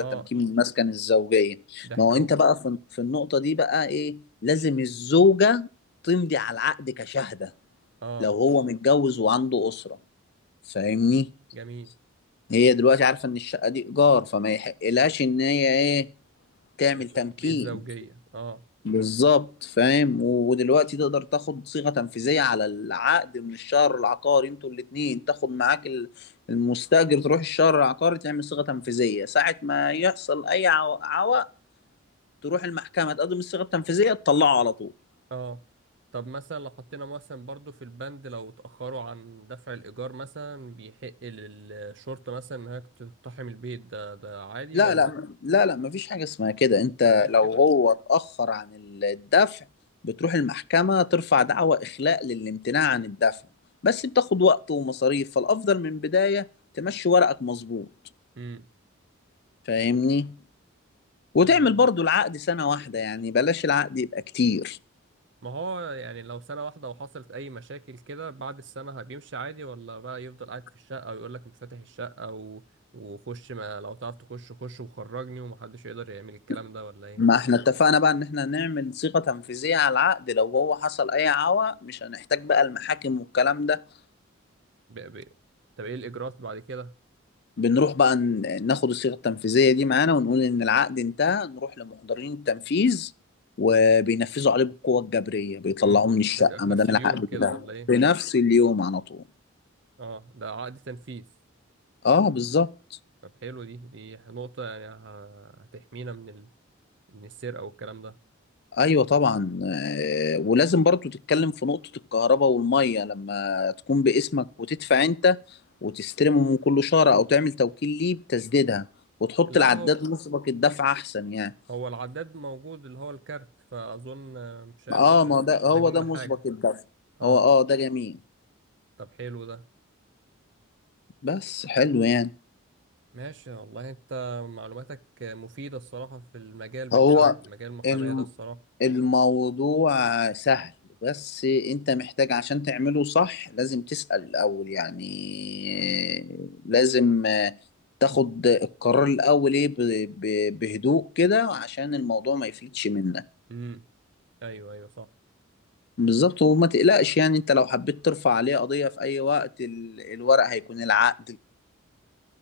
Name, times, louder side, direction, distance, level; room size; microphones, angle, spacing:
voice 1, 0.3-5.7 6.0-7.5 8.2-10.0 10.7-11.3 12.5-16.1 16.8-17.7 18.9-26.1 26.5-31.5 32.4-34.9 44.7-49.6 50.0-53.4 53.8-56.5 56.8-57.9 59.7-60.3 61.3-64.8 77.2-83.8 87.6-93.1 93.6-97.6 97.9-99.2 102.0-102.7 108.7-111.8 112.1-115.4 115.8-118.9 119.2-121.5 124.9-126.8 127.2-128.2 131.2-132.3 136.9-137.3 137.8-138.3 138.8-140.7 141.0-147.6 148.0-153.3 156.0-161.4, left 5 dB, 50° left, 0.5 m, -23 dB
voice 2, 1.8-2.3 8.0-8.3 11.5-11.9 16.9-17.0 17.4-18.6 35.3-35.6 36.1-45.1 47.2-47.6 58.4-58.7 61.4-61.7 65.4-72.6 72.9-77.2 84.9-85.3 85.8-86.9 95.8-96.1 96.4-97.9 100.0-101.3 103.2-106.5 107.1-108.2 119.5-120.0 121.7-123.5 123.7-125.3 125.6-126.4 127.2-127.5 129.0-129.6 133.1-138.6 153.5-153.8 154.4-155.1, right 4 dB, 60° right, 0.7 m, -38 dB
13.0 x 5.6 x 8.7 m
head